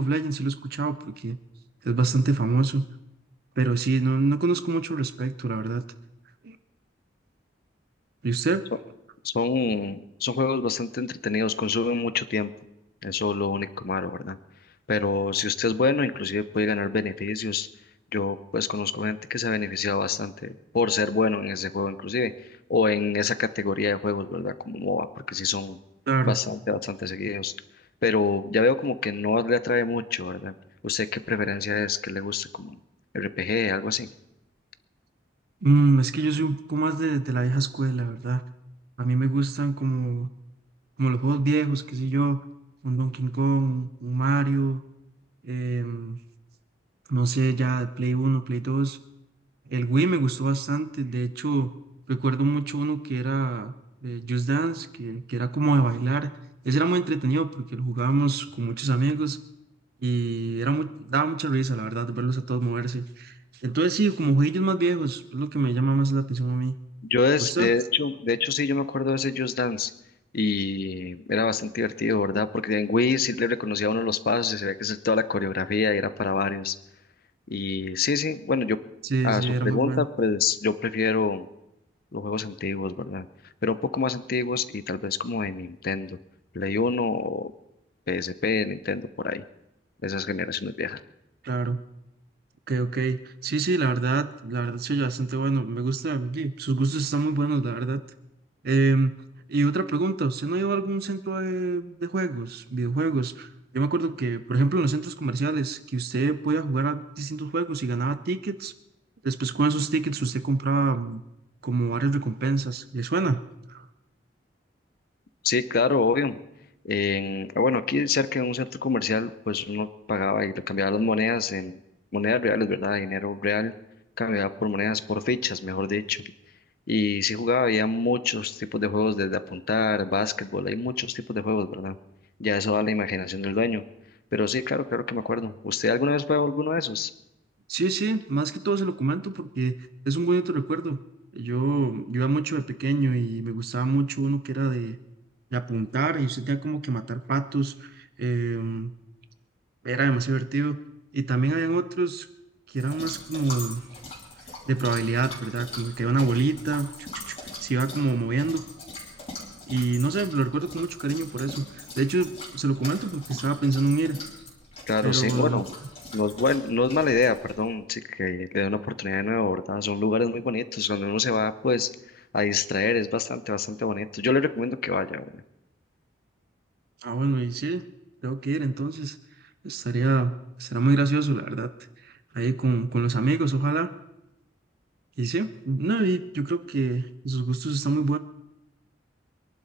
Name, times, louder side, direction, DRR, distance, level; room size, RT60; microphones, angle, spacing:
voice 1, 0.0-1.4 1.8-2.9 3.6-5.8 6.4-6.6 8.2-8.6 26.1-26.4 35.6-38.4 39.0-40.3 41.0-42.4 42.8-44.8 45.4-46.2 47.1-49.0 49.7-51.7 52.1-53.7 54.0-56.3 56.6-59.4 60.0-63.4 63.6-66.8 67.4-67.7 79.1-80.1 91.4-91.8 92.7-98.0 98.6-99.2 99.5-108.7 109.2-111.2 111.6-113.4 113.7-113.8 137.7-139.8 140.1-141.0 141.3-145.0 145.5-148.9 149.8-150.8 151.1-152.3 152.7-153.8 154.6-156.9 157.3-158.6 159.7-164.2 165.0-165.6 177.0-177.8 178.2-179.2 179.6-180.3 180.6-181.7 182.0-183.9 185.2-188.2, right 3 dB, 55° right, 12 dB, 0.5 m, -25 dB
voice 2, 9.2-12.5 13.0-14.4 14.9-17.7 18.1-22.3 22.7-25.8 26.2-27.5 28.0-30.5 30.8-32.8 33.1-34.1 67.0-69.9 70.3-76.8 77.5-78.8 79.2-81.5 82.1-83.3 83.6-86.2 86.5-87.5 88.1-89.4 90.0-91.0 115.4-116.4 116.8-121.8 122.1-123.7 124.2-126.2 126.9-131.9 132.4-133.8 134.3-137.1 164.9-165.7 166.1-171.9 172.3-175.3, left 4 dB, 55° left, 15 dB, 0.6 m, -26 dB
sound 1, 152.8-167.7, left 2 dB, 35° left, 3.6 m, -41 dB
23.5 x 11.5 x 4.1 m, 0.87 s
head